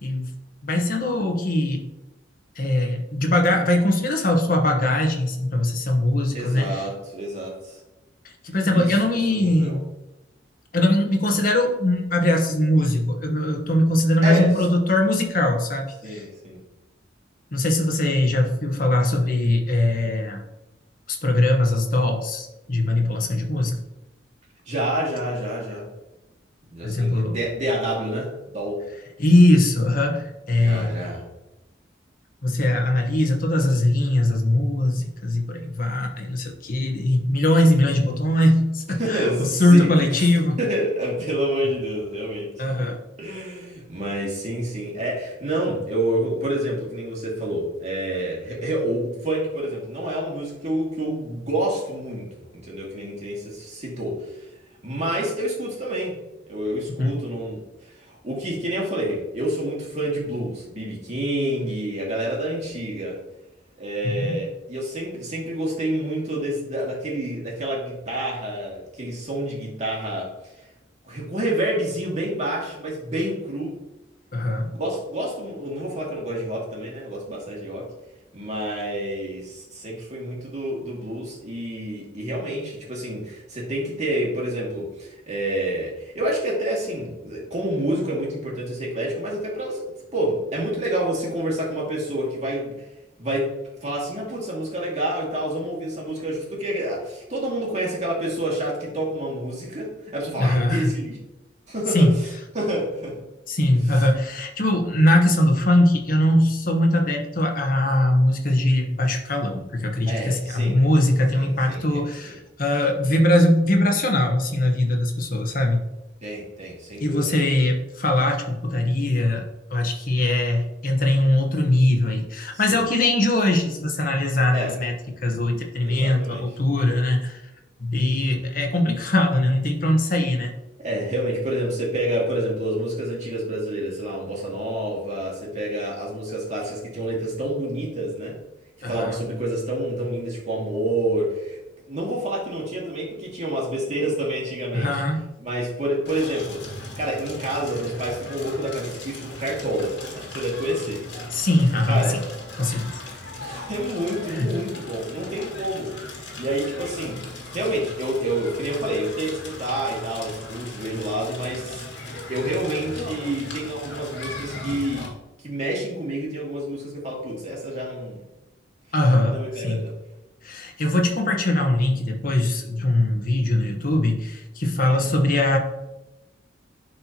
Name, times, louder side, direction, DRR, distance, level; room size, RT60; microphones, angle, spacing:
voice 1, 0.6-1.9 2.6-6.9 8.4-9.8 10.7-16.2 17.5-20.4 21.1-23.8 26.8-27.4 29.2-31.0 32.4-40.6 42.6-43.0 57.0-57.1 64.0-64.4 74.3-74.7 100.4-100.9 101.9-102.2 103.5-115.8 117.0-119.4 119.7-124.9 125.2-127.4 127.8-130.5 138.8-139.2 144.7-145.2 151.3-152.2 152.6-153.0 154.4-154.5 168.9-169.8 170.4-175.6, left 1 dB, 45° left, 4 dB, 1.1 m, -21 dB
voice 2, 6.3-7.8 8.7-9.0 9.3-9.8 13.6-13.8 14.2-14.5 16.0-16.6 24.7-25.9 26.7-28.8 30.6-31.2 39.0-40.3 40.6-42.5 43.2-52.3 52.6-54.4 54.8-56.1 56.5-63.2 63.8-70.7 71.1-73.7 74.7-77.9 78.3-89.9 90.1-92.9 93.2-93.5 93.8-101.1 101.7-102.3 102.5-103.2 103.9-104.0 110.1-110.8 111.3-112.4 116.2-117.5 122.5-122.8 124.5-124.7 125.8-126.4 130.8-138.4 138.9-141.6 141.9-145.0 145.4-146.6 147.0-151.0 151.9-152.1 153.4-157.2 157.5-161.8 162.3-165.1 165.4-168.2 169.3-169.9 174.8-175.1, right 1 dB, 40° right, -4 dB, 2.2 m, -28 dB
Crackle, 146.1-165.1, left 2 dB, 65° left, 1.9 m, -38 dB
11.0 x 4.4 x 2.9 m, 0.99 s
head